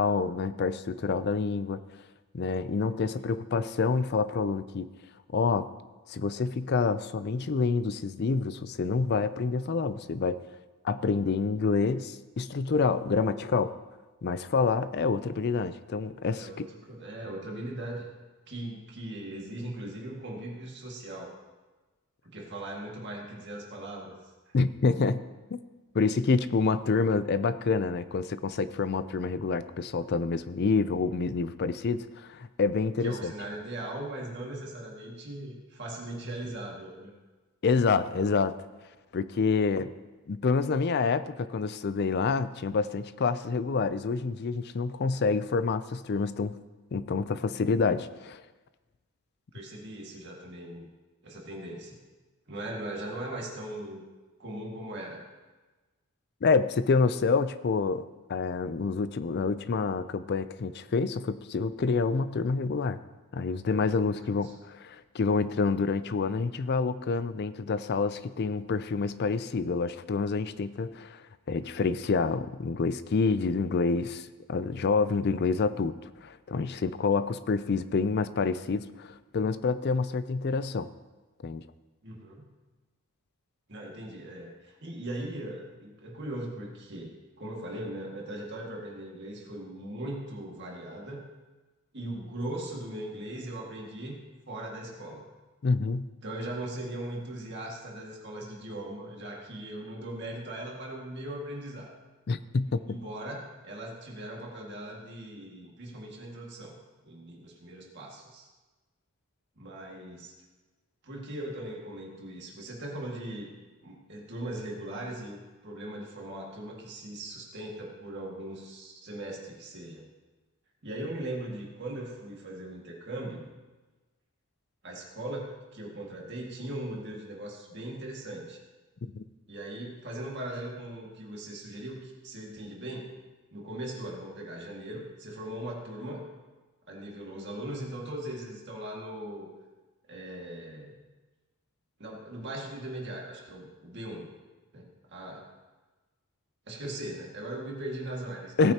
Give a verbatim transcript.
né, parte estrutural da língua, né, e não ter essa preocupação em falar para o aluno que, ó, se você ficar somente lendo esses livros, você não vai aprender a falar, você vai aprender inglês estrutural, gramatical, mas falar é outra habilidade. Então, essa que... É outra habilidade que, que exige, inclusive, o convívio social, porque falar é muito mais do que dizer as palavras. Por isso que, tipo, uma turma é bacana, né? Quando você consegue formar uma turma regular que o pessoal tá no mesmo nível ou mesmo nível parecidos, é bem Que é o interessante. cenário ideal, mas não necessariamente facilmente realizável, né? Exato, exato. Porque, pelo menos na minha época, quando eu estudei lá, tinha bastante classes regulares. Hoje em dia a gente não consegue formar essas turmas tão, com tanta facilidade. Percebi isso já também, essa tendência. Não é, não é, já não é mais tão comum como era. É, pra você ter noção, tipo, é, nos últimos, na última campanha que a gente fez, só foi possível criar uma turma regular. Aí os demais alunos que vão, Nossa. que vão entrando durante o ano, a gente vai alocando dentro das salas que tem um perfil mais parecido. Eu acho que pelo menos a gente tenta, é, diferenciar o inglês kids, do inglês ah, jovem, do inglês adulto. Então a gente sempre coloca os perfis bem mais parecidos, pelo menos para ter uma certa interação, entende? Uhum. Não, entendi. É. E, e aí é, é curioso porque, como eu falei, minha, minha trajetória para aprender inglês foi muito variada e o grosso do meu inglês eu aprendi fora da escola. Uhum. Então eu já não seria um entusiasta das escolas de idioma, já que eu não dou mérito a ela para o meu aprendizado. Embora elas tiveram o papel dela de, principalmente na introdução, e nos primeiros passos. Mas por que eu também comento isso? Você até falou de eh, turmas regulares e o problema de formar uma turma que se sustenta por alguns semestres que seja. E aí eu me lembro de quando eu fui fazer o intercâmbio, a escola que eu contratei tinha um modelo de negócios bem interessante. E aí, fazendo um paralelo com o que você sugeriu, que, se eu entendi bem, no começo do ano, vamos pegar janeiro, você formou uma turma, a nível os alunos, então todos eles estão lá no, é, na- no baixo do intermediário, acho que é o, o B um, né? Ah, acho que eu sei, né? Agora eu me perdi nas várias.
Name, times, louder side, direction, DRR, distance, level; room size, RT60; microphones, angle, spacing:
voice 1, 0.0-1.8 2.3-4.9 5.3-5.7 6.1-10.4 10.8-13.7 14.2-16.7 24.5-25.2 25.5-25.6 25.9-33.3 37.6-38.5 39.1-39.9 40.3-46.6 46.9-48.4 56.4-63.0 63.3-80.9 81.4-81.6 95.6-96.1 102.3-102.8 129.1-129.2 148.6-148.7, left 4 dB, 45° left, 14 dB, 0.4 m, -27 dB
voice 2, 16.4-18.1 18.5-21.4 22.2-24.2 24.5-24.6 33.0-37.1 49.5-50.9 51.2-52.0 52.5-54.1 54.4-55.2 64.2-64.5 82.0-82.5 83.7-91.2 91.9-94.2 94.5-95.2 96.2-101.9 102.9-108.5 109.6-110.3 111.0-113.5 113.8-115.4 115.6-120.0 120.8-123.5 124.8-128.6 129.5-133.1 133.5-136.3 136.9-139.5 140.1-141.0 142.0-144.3 144.7-145.5 146.7-148.7, right 1 dB, 50° right, -2 dB, 1.9 m, -39 dB
17.0 x 9.0 x 2.9 m, 1.2 s
head